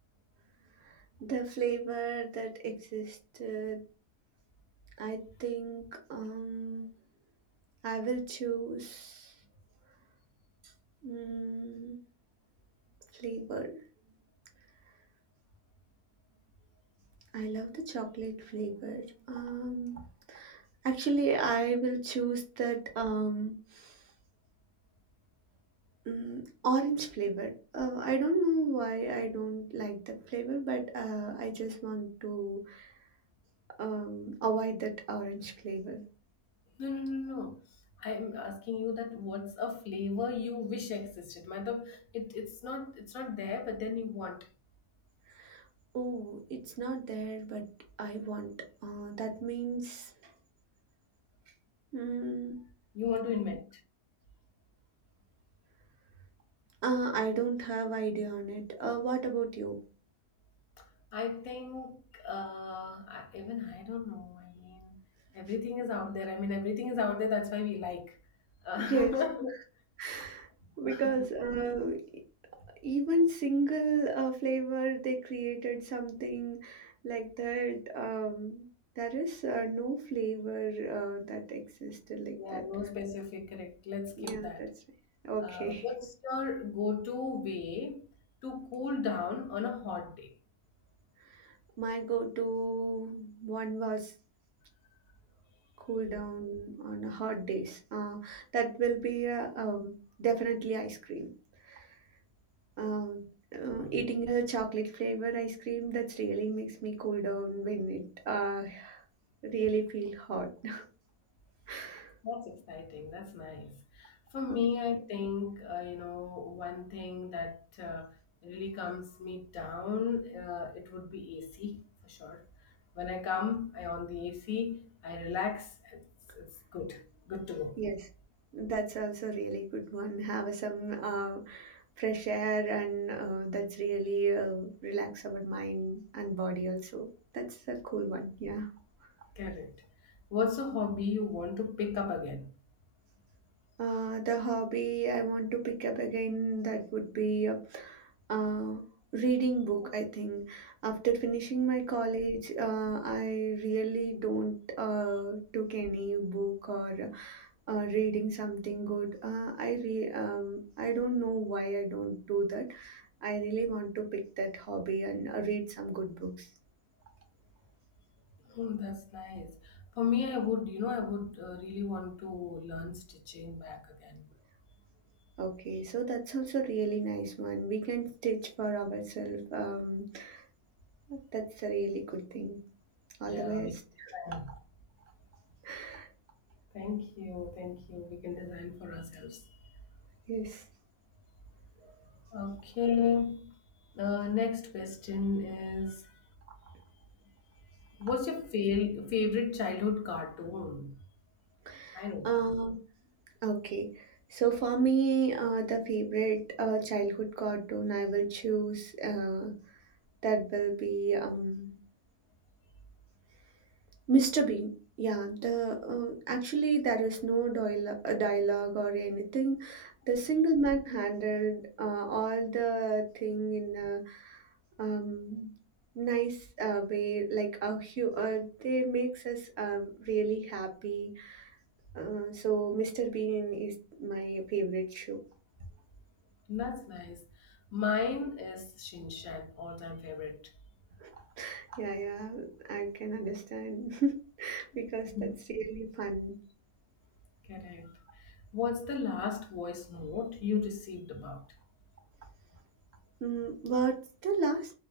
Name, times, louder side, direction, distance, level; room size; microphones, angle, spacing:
voice 1, 0.8-3.8 5.0-6.9 7.8-9.3 11.0-12.0 13.1-13.8 17.3-20.0 20.3-24.0 26.1-32.9 33.8-36.0 45.4-45.6 45.9-47.7 48.0-48.5 48.8-50.3 51.9-52.6 56.8-59.8 68.8-69.2 70.0-70.5 70.8-72.0 72.8-78.7 79.0-82.6 84.2-84.7 85.2-85.8 91.2-94.1 95.9-101.3 101.6-101.9 102.8-103.2 103.5-109.0 109.4-110.8 111.7-112.1 114.5-114.6 127.8-128.0 128.5-137.1 137.3-138.7 143.8-148.8 149.1-166.5 175.4-180.5 181.1-182.6 183.2-184.4 185.6-186.1 190.3-190.6 191.8-191.9 201.7-202.8 203.4-209.8 210.2-211.7 214.1-214.7 215.0-224.4 224.8-225.5 225.9-231.5 231.9-235.2 241.0-241.1 241.4-246.4 253.2-254.7, right 4 dB, 65° right, 0.7 m, -33 dB
voice 2, 36.8-37.6 38.0-44.5 52.9-53.6 60.8-60.9 61.1-65.0 65.3-68.2 68.6-69.5 70.8-71.3 82.4-84.6 85.4-88.1 88.4-90.3 103.8-104.0 112.2-118.1 118.4-122.4 122.9-126.1 126.3-127.8 139.4-139.8 140.3-142.5 168.5-174.2 183.2-183.7 184.1-184.5 186.7-189.4 192.3-193.5 193.9-196.1 198.0-200.9 201.9-202.4 236.5-240.5 245.0-245.3 247.5-251.5, left 6 dB, 80° left, 1.0 m, -35 dB
2.5 x 2.1 x 2.3 m
omnidirectional pair, 1.5 m